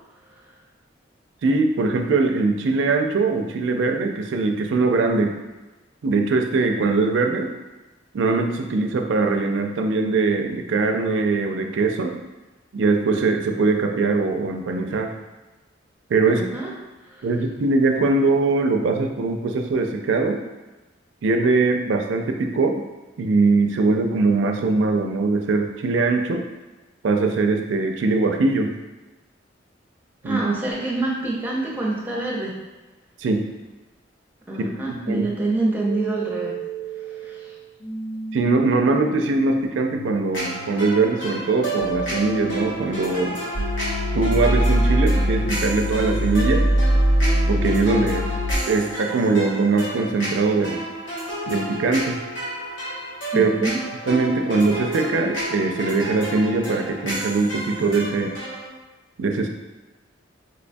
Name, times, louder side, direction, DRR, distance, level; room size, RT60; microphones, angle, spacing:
voice 1, 1.4-5.4 6.0-7.5 8.1-12.2 12.7-15.1 16.1-16.4 17.2-20.4 21.2-22.8 23.2-26.4 27.0-28.7 30.2-30.4 33.2-33.4 34.6-34.7 35.1-35.3 38.3-43.4 44.1-46.6 47.5-48.3 48.7-50.8 51.5-52.2 53.3-53.7 54.1-58.3 59.2-59.5, right 3 dB, 75° right, 4 dB, 0.4 m, -21 dB
voice 2, 16.3-16.7 17.1-17.3 30.2-32.5 34.5-36.6 37.1-37.6 53.3-53.8, right 2 dB, 10° right, -4 dB, 0.6 m, -26 dB
sound 1, 35.8-43.7, right 5 dB, 25° left, 0.8 m, -36 dB
sound 2, 40.3-58.7, right 1 dB, 85° left, 1.0 m, -31 dB
sound 3, 43.5-48.5, equal, 55° left, 0.5 m, -21 dB
4.4 x 2.2 x 2.5 m, 1.1 s
head